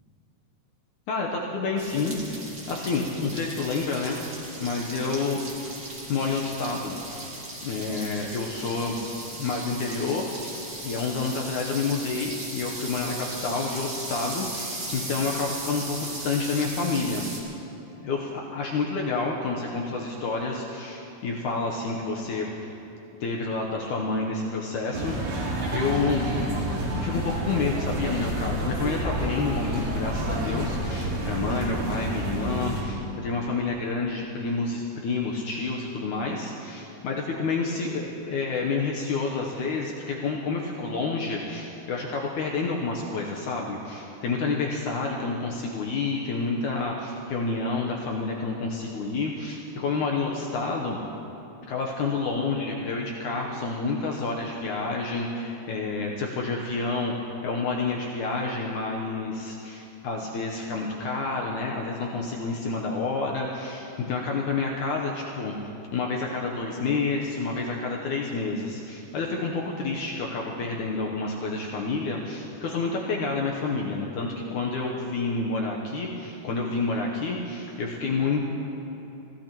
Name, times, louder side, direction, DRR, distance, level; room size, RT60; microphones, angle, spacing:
voice 1, 1.1-4.2 4.6-5.4 6.1-7.2 7.6-9.0 9.4-10.5 10.8-17.3 18.0-22.7 23.2-26.2 27.0-51.0 51.7-65.6 65.9-78.5, left 4 dB, 80° left, -1 dB, 1.7 m, -29 dB
sound 1, 1.8-17.4, right 2 dB, 35° right, 1.2 m, -37 dB
sound 2, 24.9-32.8, right 1 dB, 60° right, 3.4 m, -29 dB
24.5 x 16.0 x 3.0 m, 3.0 s
omnidirectional pair, 4.8 m